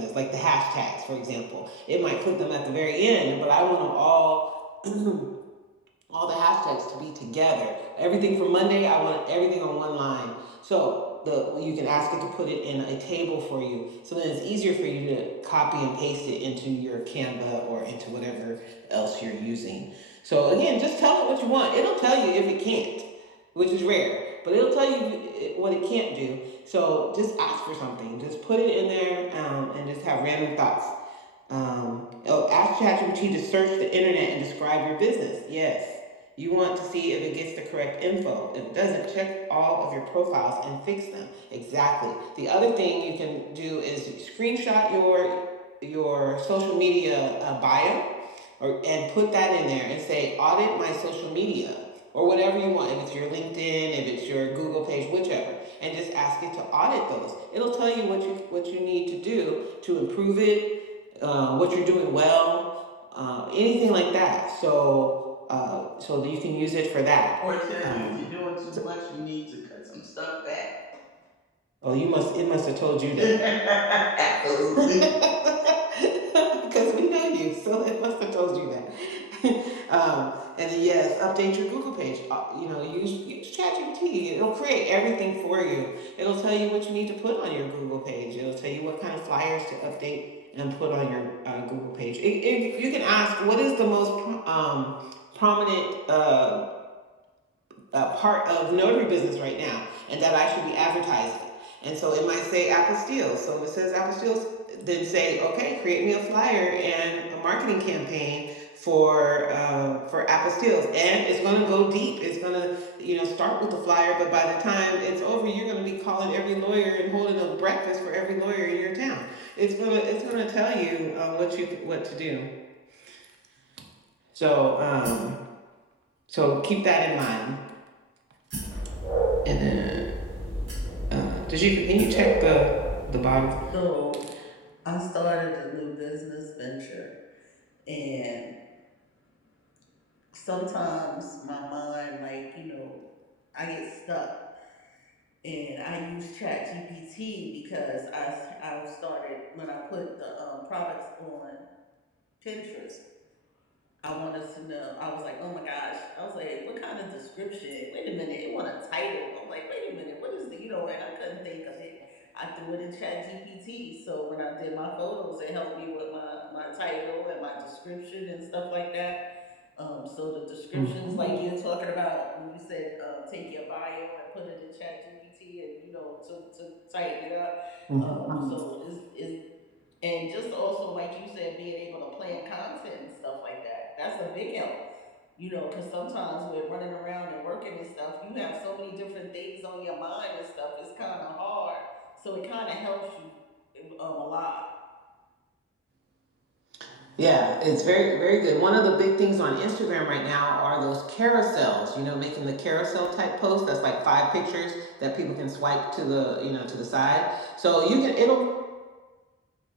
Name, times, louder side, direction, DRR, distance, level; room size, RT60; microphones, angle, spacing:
voice 1, 0.0-4.4 4.8-5.3 6.1-10.4 10.6-11.0 11.2-22.8 23.6-26.4 26.7-30.7 31.5-35.8 36.4-45.4 45.8-48.1 48.6-51.7 52.1-60.6 61.2-62.6 63.1-65.1 65.5-67.4 67.8-68.3 68.7-68.8 71.8-73.3 74.8-90.2 90.5-94.9 95.3-96.6 97.9-122.5 123.1-123.2 124.4-125.4 126.3-127.6 129.5-130.1 131.1-132.7 133.1-133.6 170.7-171.4 177.9-178.6 196.8-208.4, right 3 dB, 55° right, 2 dB, 0.3 m, -25 dB
voice 2, 67.4-70.7 73.2-75.0, left 1 dB, 15° left, -5 dB, 0.5 m, -27 dB
sound 1, 125.0-125.4 126.1-126.2 127.2-127.7 128.5-128.8 129.8-129.9 130.7-131.2 132.0-132.3, right 1 dB, 90° right, 1.0 m, -38 dB
sound 2, 128.6-133.8, right 2 dB, 10° right, 0.8 m, -28 dB
voice 3, 133.7-137.5 137.9-138.5 140.3-143.0 143.5-144.3 144.6-144.7 145.4-151.7 152.4-152.9 154.0-169.5 169.8-179.4 180.0-184.7 185.4-191.8 192.2-193.4 193.7-194.6, left 1 dB, 85° left, 1 dB, 0.5 m, -34 dB
3.2 x 2.3 x 2.5 m, 1.3 s
head